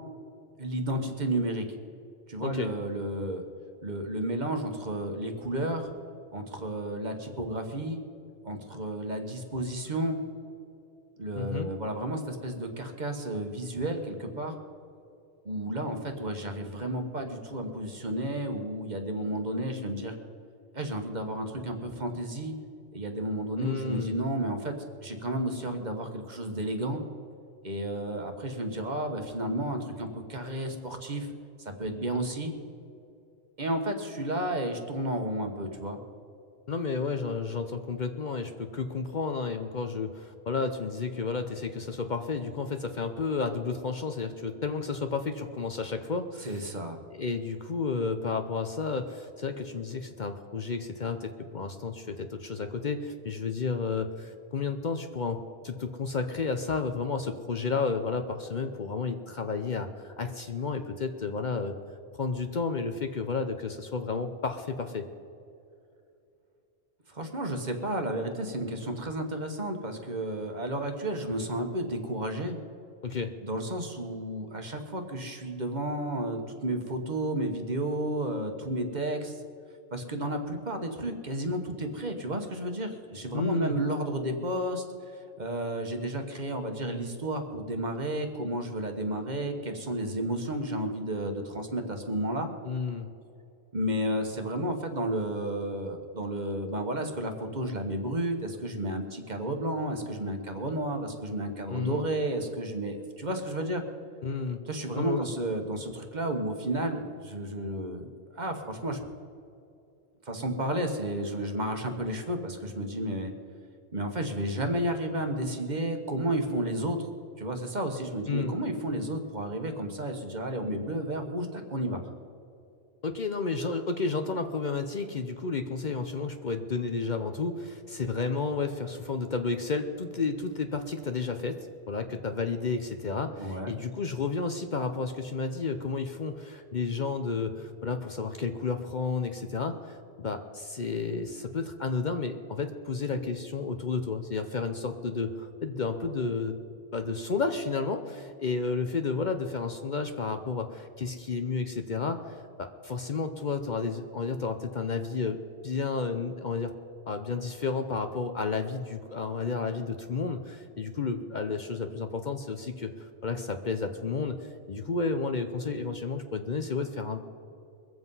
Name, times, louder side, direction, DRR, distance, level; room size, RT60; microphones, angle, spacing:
voice 1, 0.6-1.6 2.3-3.4 3.8-5.9 6.3-8.0 8.4-10.2 11.2-14.5 15.4-20.1 20.7-22.5 22.9-27.0 27.6-31.3 31.6-32.5 33.6-36.0 46.4-47.0 67.1-72.6 73.4-79.4 79.9-84.8 85.1-92.5 93.7-103.8 104.7-109.0 110.2-113.3 113.9-117.0 117.4-122.0 133.4-133.7, right 1 dB, 40° right, 4 dB, 1.3 m, -32 dB
voice 2, 11.4-11.7 23.6-24.2 36.7-46.7 47.1-61.7 62.2-65.1 73.0-73.3 83.3-83.8 92.6-93.1 101.7-102.0 104.2-104.6 105.0-105.3 118.3-118.5 123.0-146.6 146.9-156.7 157.1-164.4 164.7-167.4, left 4 dB, 50° left, 7 dB, 0.8 m, -32 dB
22.0 x 7.7 x 5.5 m, 2.6 s
omnidirectional pair, 1.1 m